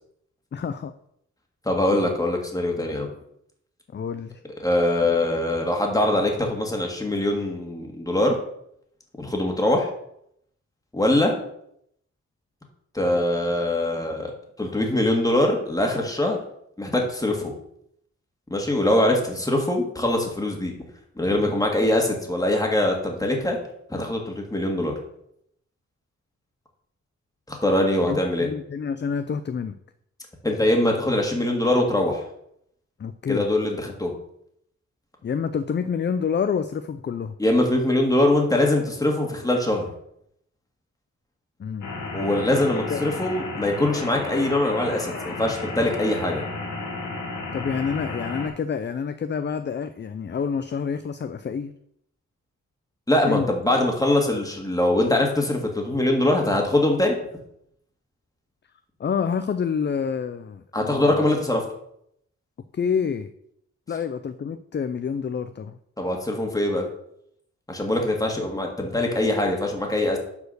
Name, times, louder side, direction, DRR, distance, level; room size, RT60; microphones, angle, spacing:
voice 1, 0.5-0.9 3.9-4.4 28.0-29.8 33.0-33.5 35.2-37.4 41.6-41.9 42.9-43.0 47.5-51.7 53.2-53.5 59.0-61.3 62.7-63.3 63.9-65.8, left 6 dB, 35° left, 11 dB, 0.5 m, -28 dB
voice 2, 1.7-3.1 4.6-8.4 9.2-9.9 10.9-11.3 12.9-14.3 14.6-16.4 16.8-17.5 18.5-20.7 21.2-23.6 23.9-24.9 27.5-28.5 30.4-32.2 33.3-34.1 37.4-39.9 42.1-46.4 53.1-57.2 60.7-61.7 66.0-66.8 67.7-70.2, left 1 dB, 10° left, 1 dB, 2.1 m, -22 dB
sound 1, 41.8-48.5, left 3 dB, 85° left, 2.6 m, -33 dB
10.5 x 4.8 x 6.7 m, 0.73 s
wide cardioid pair, 140°, 30 cm